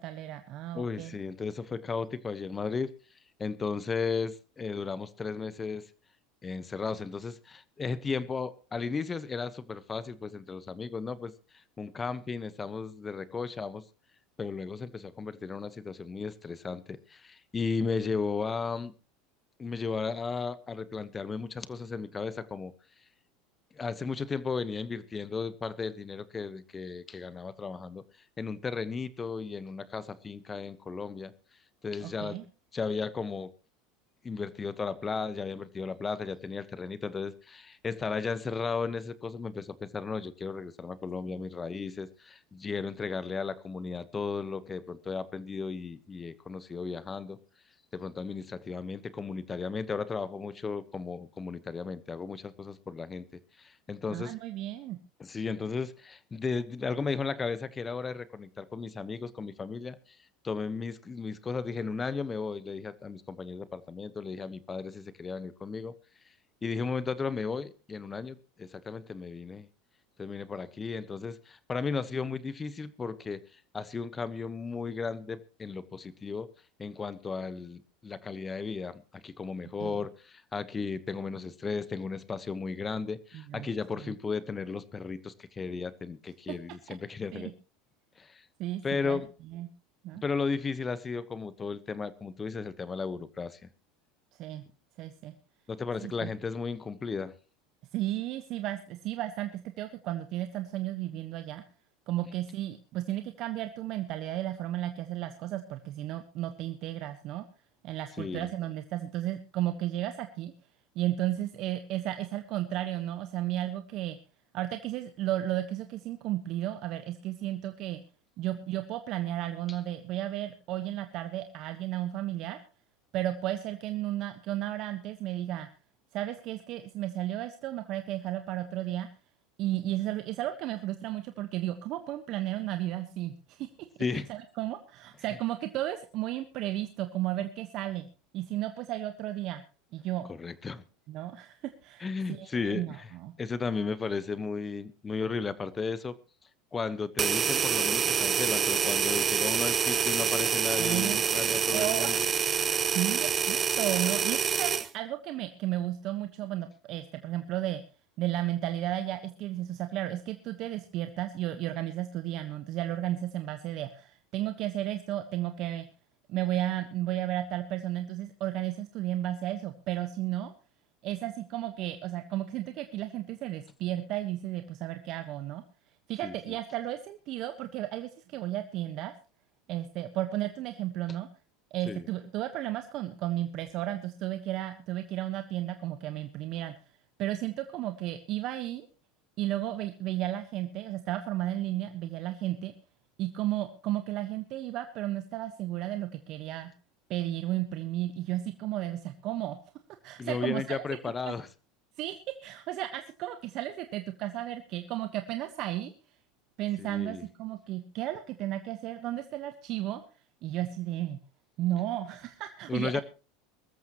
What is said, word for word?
tal era? Ah, ok. Uy, sí, entonces eso fue caótico allí en Madrid. Entonces eh, duramos tres meses encerrados. Entonces, ese tiempo al inicio era súper fácil, pues entre los amigos, ¿no? Pues un camping, estamos de recocha, vamos, pero luego se empezó a convertir en una situación muy estresante y me llevó a, me llevó a, a replantearme muchas cosas en mi cabeza, como hace mucho tiempo venía invirtiendo parte del dinero que, que, que ganaba trabajando en un terrenito y en una casa finca en Colombia. Entonces Ok. ya, ya había como invertido toda la plata, ya había invertido la plata, ya tenía el terrenito. Entonces estar allá encerrado en esas cosas me empezó a pensar, no, yo quiero regresarme a Colombia, a mis raíces, quiero entregarle a la comunidad todo lo que de pronto he aprendido y, y he conocido viajando. De pronto administrativamente, comunitariamente, ahora trabajo mucho como comunitariamente, hago muchas cosas por la gente. Ah, Entonces, muy bien. sí, entonces de, de- algo me dijo en la cabeza que era hora de reconectar con mis amigos, con mi familia. Tomé mis, mis cosas, dije, en un año me voy. Le dije a, a mis compañeros de apartamento, le dije a mi padre si se quería venir conmigo. Y dije un momento a otro me voy y en un año exactamente me vine. Entonces vine por aquí. Entonces, para mí no ha sido muy difícil porque ha sido un cambio muy grande en lo positivo en cuanto a la calidad de vida. Aquí como Sí, mejor, aquí tengo menos estrés, tengo un espacio muy grande. Aquí ya por fin buenísimo. pude tener los perritos que quería, ten- que quiere- siempre quería tener. Sí, sí, sí, cada Pero, quien, ¿no? pero lo difícil ha sido como todo el tema, como tú dices, el tema de la burocracia. Sí, sí, sí. ¿No te parece Sí, que la gente sí. es muy incumplida? Sí, sí, bast- sí, bastante. Es que tengo que cuando tienes tantos años viviendo allá, como que sí, pues tiene que cambiar tu mentalidad y la forma en la que haces las cosas, porque si no, no te integras, ¿no? En las culturas en Sí, donde estás. Entonces, como que llegas aquí y entonces eh, es, a- es al contrario, ¿no? O sea, a mí algo que, ahorita que dices, lo, lo de que eso que es incumplido, a ver, es que siento que yo, yo puedo planear algo, ¿no? De voy a ver hoy en la tarde a alguien, a un familiar, pero puede ser que en una, que una hora antes me diga ¿sabes qué? Es que me salió esto, mejor hay que dejarlo para otro día. Y, y eso es algo, es algo que me frustra mucho porque digo, ¿cómo pueden planear una vida así? sí, ¿Sabes cómo? O sea, como que todo es muy imprevisto, como a ver qué sale. Y si no, pues hay otro día. Y yo, correcto. ¿no? Sí, Sí, no, no. eso también me parece muy, muy horrible. Aparte de eso, cuando te dicen por lo menos se cancela, pero cuando llega uno al sitio y no aparece nadie y uno extraña a todo el Eso. mundo. Sí, exacto, ¿no? Y es que, ¿sabes? Algo que me, que me gustó mucho, bueno, este, por ejemplo, de, de la mentalidad allá, es que dices, o sea, claro, es que tú te despiertas y, y organizas tu día, ¿no? Entonces ya lo organizas en base de, tengo que hacer esto, tengo que, me voy a, voy a ver a tal persona, entonces organizas tu día en base a eso, pero si no, es así como que, o sea, como que siento que aquí la gente se despierta y dice de, pues a ver qué hago, ¿no? Sí, Fíjate, y sí, hasta lo he sentido porque hay veces que voy a tiendas, este, por ponerte un ejemplo, ¿no? Este, sí, tuve, tuve problemas con, con mi impresora, entonces tuve que, ir a, tuve que ir a una tienda como que me imprimieran. Pero siento como que iba ahí y luego ve- veía a la gente, o sea, estaba formada en línea, veía a la gente y como, como que la gente iba, pero no estaba segura de lo que quería pedir o imprimir. Y yo así como de, o sea, ¿cómo? O sea, no como vienen ya sales de tu casa. preparados. Sí, o sea, así como que sales de, de tu casa a ver qué, como que apenas ahí pensando así Sí, como que, ¿qué era lo que tenía que hacer? ¿Dónde está el archivo? Y yo así de, no. Y uno ya, ya,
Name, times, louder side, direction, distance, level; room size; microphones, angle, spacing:
voice 1, 0.0-1.1 32.0-32.4 54.1-55.0 79.8-80.0 83.3-83.7 84.0-84.1 87.3-87.4 88.6-89.2 89.5-89.7 90.0-90.2 94.4-94.6 95.0-95.3 96.0-96.3 97.9-101.6 102.1-107.4 107.8-110.5 110.9-114.2 114.5-118.0 118.4-122.6 123.1-125.7 126.1-129.1 129.6-133.7 134.3-138.0 138.3-139.6 139.9-140.3 141.1-143.3 150.8-152.1 152.9-157.8 158.2-165.9 166.3-170.5 171.0-175.6 176.1-179.1 179.7-181.3 181.7-186.7 187.2-188.9 189.4-192.7 193.2-196.7 197.1-199.6 200.0-200.8 201.3-201.4 202.0-205.9 206.6-210.0 210.4-211.2 211.6-213.0, right 13 dB, 55° right, 1.3 m, -33 dB
voice 2, 0.7-2.9 3.4-5.9 6.4-11.3 11.8-13.8 14.4-18.9 19.6-22.7 23.7-28.0 28.4-31.3 31.8-32.4 32.7-33.5 34.2-47.4 47.9-53.2 53.6-54.3 55.2-60.0 60.4-66.0 66.6-69.7 70.2-76.5 76.8-87.5 88.2-88.4 88.8-89.3 90.1-93.6 95.7-97.3 108.2-108.5 134.0-134.3 140.3-140.8 142.0-143.1 143.4-146.1 146.7-152.3 176.2-176.3 181.9-182.0 200.2-201.5 206.8-207.3 212.7-213.0, left 5 dB, 25° left, 1.2 m, -35 dB
sound 1, 147.2-154.9, right 7 dB, 30° right, 0.7 m, -27 dB
22.0 x 13.5 x 3.0 m
hypercardioid pair, 95°, 0 cm